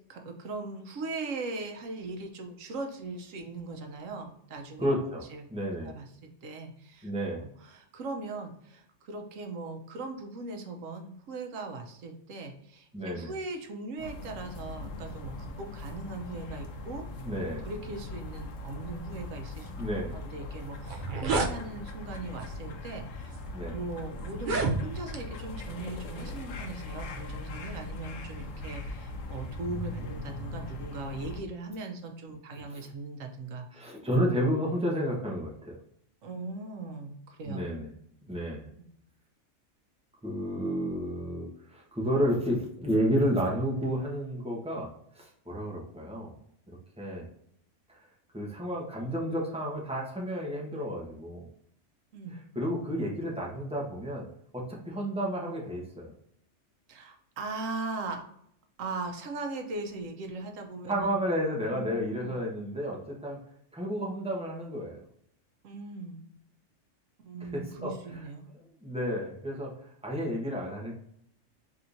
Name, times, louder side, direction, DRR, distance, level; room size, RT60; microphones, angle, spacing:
voice 1, 0.1-4.9 5.3-5.5 5.8-17.0 17.6-19.7 20.1-33.8 36.2-37.6 52.1-52.3 56.9-58.2 58.8-61.1 61.7-62.3 65.6-66.2 67.2-68.5, right 3 dB, 90° right, 4 dB, 1.1 m, -39 dB
voice 2, 4.8-5.2 5.5-5.9 7.0-7.4 12.9-13.3 17.1-17.6 19.7-20.2 23.5-23.7 32.7-32.8 33.7-35.7 37.4-37.9 38.2-38.7 40.2-44.9 45.1-46.3 46.7-47.3 48.3-51.5 52.5-54.3 54.5-56.1 60.9-63.4 63.7-65.0 67.5-67.9 68.8-69.7 70.0-70.9, equal, 5° right, -3 dB, 1.1 m, -31 dB
sound 1, 14.0-31.4, left 2 dB, 85° left, 1.2 m, -40 dB
sound 2, 20.4-20.5 20.8-21.5 22.4-22.6 23.3-23.4 24.3-25.2, right 3 dB, 55° right, 0.6 m, -29 dB
4.4 x 3.6 x 2.6 m, 0.70 s
omnidirectional pair, 1.3 m